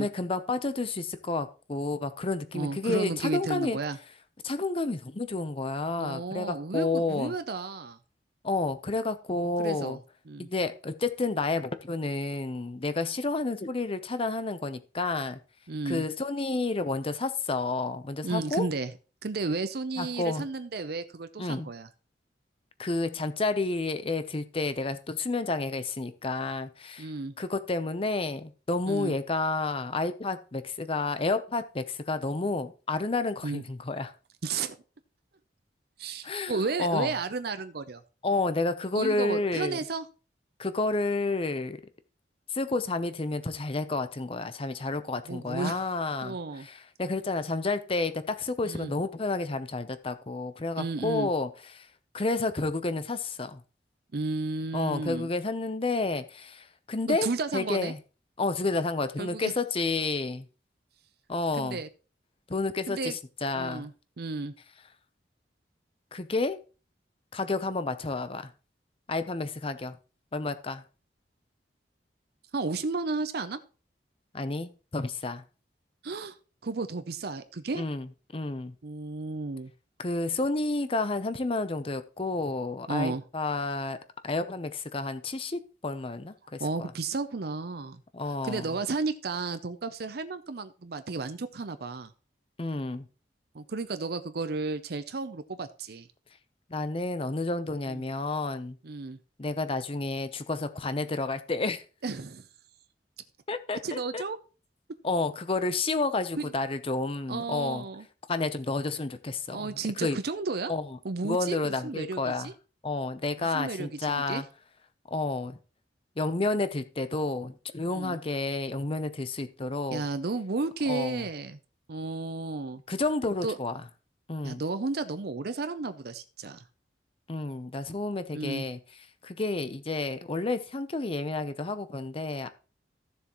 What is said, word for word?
왜 금방 빠져들 수 있을 것 같고 막 그런 느낌이 어, 그런 그게 느낌이 드는 착용감이 거야? 착용감이 너무 좋은 거야. 어, 의외고, 그래갖고 의외다. 어 어, 그래서, 그래갖고 음, 이제 어쨌든 나의 목표는 내가 싫어하는 소리를 차단하는 거니까 그 음, 소니를 먼저 샀어. 먼저 음, 사고 근데, 근데 왜 소니를 갖고 샀는데 왜 그걸 또 산 응. 거야? 그 잠자리에 들 때 내가 또 수면 장애가 있으니까 음, 그것 때문에 너무 음, 얘가 아이팟 맥스가 에어팟 맥스가 너무 아른아른 음. 거리는 거야. 어, 왜, 왜 어, 아른아른거려? 어, 내가 이유가 뭐, 그거를 편해서? 그거를 쓰고 잠이 들면 더 잘 잘 것 같은 거야. 잠이 잘 올 것 같은 어, 뭐야? 거야. 어, 내가 그랬잖아. 잠잘 때 이때 딱 쓰고 있으면 음, 너무 편하게 잠 잘 잤다고. 음, 음, 그래갖고 그래서 결국에는 샀어. 어, 음. 결국에 샀는데 둘 근데 다 산 거네? 되게 어, 두 개 다 산 거야. 돈은 꽤 결국에, 썼지. 어, 근데, 돈은 꽤 썼지, 근데, 음, 진짜. 음. 그게 가격 한번 맞춰봐봐. 아이팟 맥스 가격. 얼마일까? 한 오십만 원 하지 않아? 아니, 더 비싸. 그거보다 더 비싸, 그게? 응, 응. 오, 그, 소니가 한 삼십만 원 정도였고, 어, 아이팟, 에어팟 맥스가 한 칠십 얼마였나? 그랬을 어, 그 거야. 비싸구나. 근데 너가 어, 사니까 돈값을 할 만큼만 되게 만족하나 봐. 응. 어, 그러니까 너가 그거를 제일 처음으로 꼽았지. 나는 어느 음, 정도냐면, 음. 내가 나중에 죽어서 관에 들어갈 때, 같이 넣어줘? 어, 그거를 씌워가지고 그, 나를 좀, 어, 어, 관에 좀 넣어줬으면 어, 좋겠어. 진짜 그 그, 정도야? 어, 어, 뭐지? 무언으로 무슨 남길 거야. 매력이지? 어, 무슨 내가 매력이지, 진짜, 그게? 어, 영면에 들 때도 음. 조용하게 영면에 들 수 야, 있도록, 너 뭐 어, 이렇게, 어, 그 정도로 또, 좋아. 야, 응, 너 혼자 너무 오래 살았나 보다, 진짜. 응, 나 소음에 음, 되게, 그게 이제 원래 성격이 예민하기도 하고 그런데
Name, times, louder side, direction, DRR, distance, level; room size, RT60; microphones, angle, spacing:
voice 1, 0.0-3.8 4.4-7.3 8.4-10.0 10.4-15.4 15.9-18.7 20.0-20.5 21.4-21.7 22.8-27.1 27.4-34.1 36.2-37.1 38.2-39.8 40.6-41.8 42.5-51.5 51.8-51.9 52.1-53.6 54.7-58.0 58.4-60.5 61.3-61.8 62.5-63.9 66.1-66.6 67.3-68.5 69.1-70.0 70.3-70.8 74.3-75.4 77.7-78.7 80.0-84.0 84.2-86.9 88.1-88.7 92.6-93.1 96.7-98.8 99.4-101.8 103.5-103.8 104.1-104.2 105.0-107.8 108.3-110.2 110.7-110.8 111.2-112.5 112.8-114.4 115.1-115.6 116.2-120.0 120.9-121.2 122.9-123.8 124.3-124.6 127.3-128.8 129.2-132.5, left 3 dB, 30° left, 11 dB, 0.7 m, -30 dB
voice 2, 2.5-4.0 6.0-8.0 9.4-10.0 10.3-10.5 15.7-16.0 18.2-18.9 19.2-21.9 27.0-27.3 28.9-29.2 33.4-33.6 34.4-34.8 36.0-38.0 39.0-40.1 45.3-45.8 46.2-46.7 48.6-48.9 50.8-51.3 54.1-55.3 57.1-57.9 59.2-59.5 61.6-61.9 62.9-63.2 63.5-63.9 64.2-64.5 72.5-73.6 76.0-76.4 76.6-77.8 78.8-79.7 82.9-83.2 86.6-88.0 88.4-92.1 93.5-96.1 97.9-98.0 98.8-99.2 102.0-102.5 103.8-104.4 106.4-106.5 107.3-108.1 109.5-110.7 111.0-112.5 113.4-114.4 117.9-118.2 119.9-121.6 121.9-122.8 123.4-123.6 124.4-126.6 128.3-128.6, right 3 dB, 60° right, 11 dB, 0.6 m, -33 dB
14.5 x 6.9 x 3.0 m, 0.35 s
head